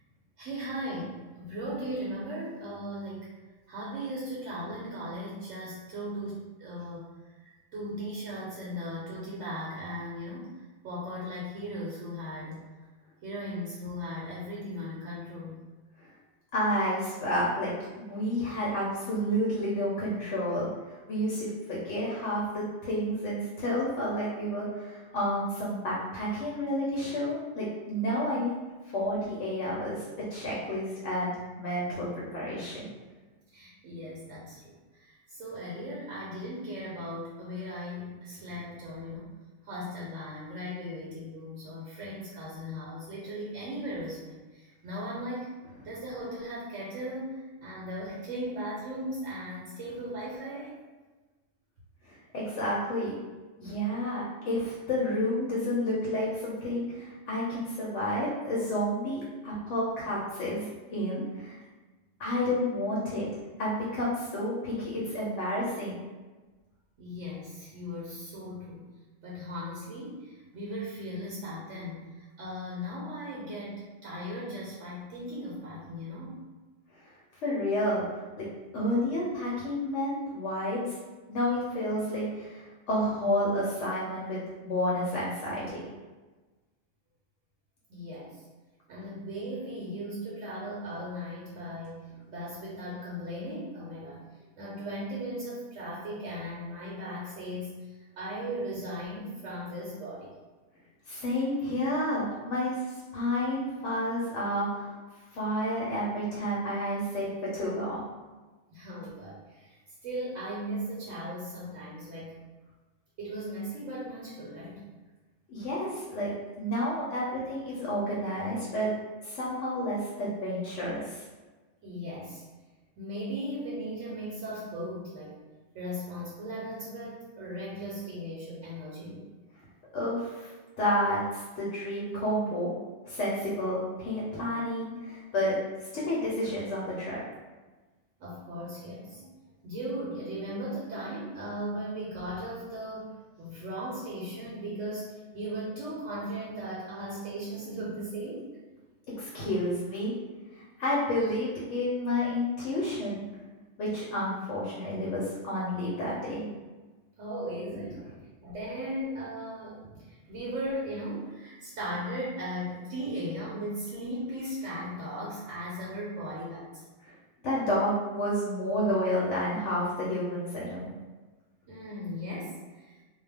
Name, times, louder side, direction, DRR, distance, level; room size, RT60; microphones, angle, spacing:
voice 1, 0.4-3.3 3.7-7.1 7.4-10.6 10.8-12.6 13.2-15.6 33.5-34.7 35.0-39.3 39.6-45.6 45.8-50.7 67.0-68.9 69.2-76.4 87.9-88.4 88.9-100.3 108.7-109.8 110.0-112.3 113.2-114.9 121.8-122.4 123.0-125.4 125.7-129.3 134.2-134.3 138.2-139.3 139.6-148.5 157.2-158.0 158.4-159.8 160.1-166.8 171.7-172.9, equal, 75° right, -5 dB, 1.0 m, -37 dB
voice 2, 16.5-20.7 21.1-28.5 28.9-30.0 30.3-32.9 52.3-53.2 53.6-61.6 62.2-63.3 63.6-65.9 77.4-78.0 78.4-78.5 78.7-81.0 81.3-85.8 101.1-102.8 103.1-104.9 105.3-107.3 107.5-108.0 115.5-118.9 119.2-121.2 129.9-130.5 130.8-132.7 133.1-135.6 135.9-137.2 149.2-150.1 150.5-153.2 153.8-156.4 167.1-167.2 167.4-170.9, left 1 dB, 70° left, -5 dB, 0.9 m, -30 dB
2.2 x 2.2 x 3.3 m, 1.2 s
omnidirectional pair, 1.3 m